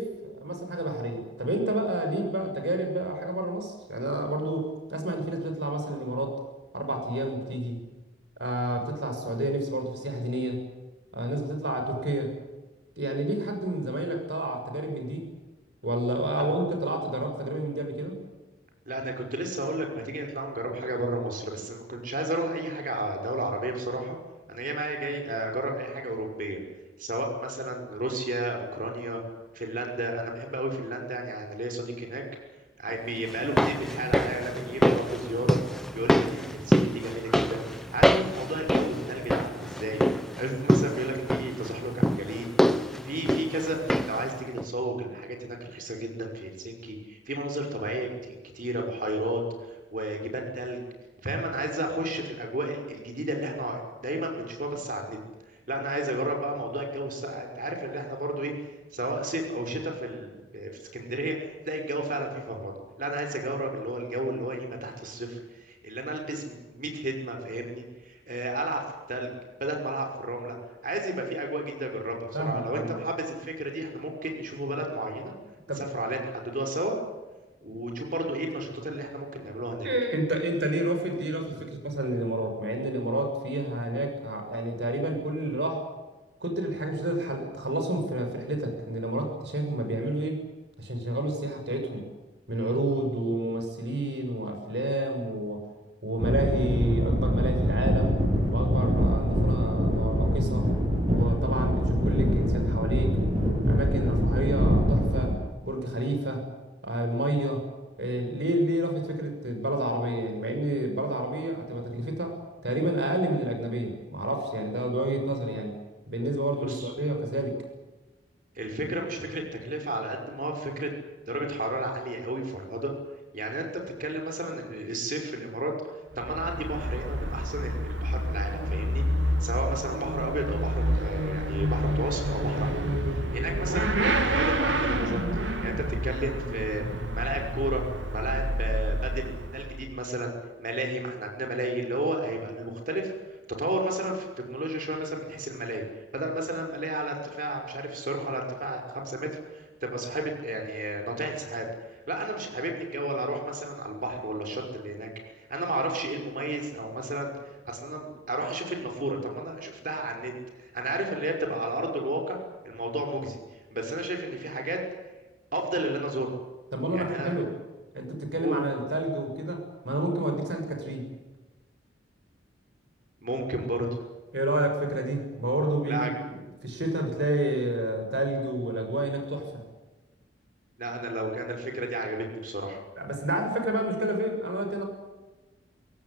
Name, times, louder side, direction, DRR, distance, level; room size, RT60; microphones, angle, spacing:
voice 1, 0.0-6.4 6.7-7.8 8.4-10.6 11.1-12.3 13.0-15.3 15.8-18.2 72.3-73.0 75.7-75.8 79.8-85.8 86.4-90.4 90.8-92.1 92.5-95.7 96.0-98.2 98.5-100.7 101.1-103.2 103.7-105.3 105.6-106.4 106.8-107.6 108.0-115.7 116.1-117.6 166.7-167.5 167.9-171.1 174.3-179.6 183.0-184.8, right 1 dB, 70° right, 6 dB, 6.7 m, -29 dB
voice 2, 18.9-24.2 24.5-26.6 27.0-29.2 29.5-32.2 32.8-35.6 35.9-40.0 40.4-42.5 43.0-49.4 49.7-50.8 51.2-55.2 55.7-58.5 58.9-62.7 63.0-69.3 69.6-70.5 70.8-75.3 75.8-76.9 77.6-79.9 81.5-81.6 116.6-116.9 118.6-120.9 121.3-122.9 123.3-123.7 124.0-125.7 126.2-132.7 133.3-135.7 136.0-136.9 137.1-137.8 138.1-140.3 140.6-143.1 143.6-160.3 160.6-162.4 162.6-163.4 163.7-164.8 165.5-166.3 166.9-167.3 168.3-168.6 173.2-174.0 175.8-176.1 180.8-182.8, right 1 dB, 50° right, 4 dB, 5.8 m, -32 dB
sound 1, 33.3-44.3 44.6-44.7, equal, ahead, 0.9 m, -26 dB
sound 2, 96.2-105.4, equal, 25° right, 7.5 m, -24 dB
Motorcycle / Accelerating revving vroom, 126.1-139.9, right 1 dB, 90° right, 2.7 m, -28 dB
24.5 x 17.5 x 10.0 m, 1.1 s
head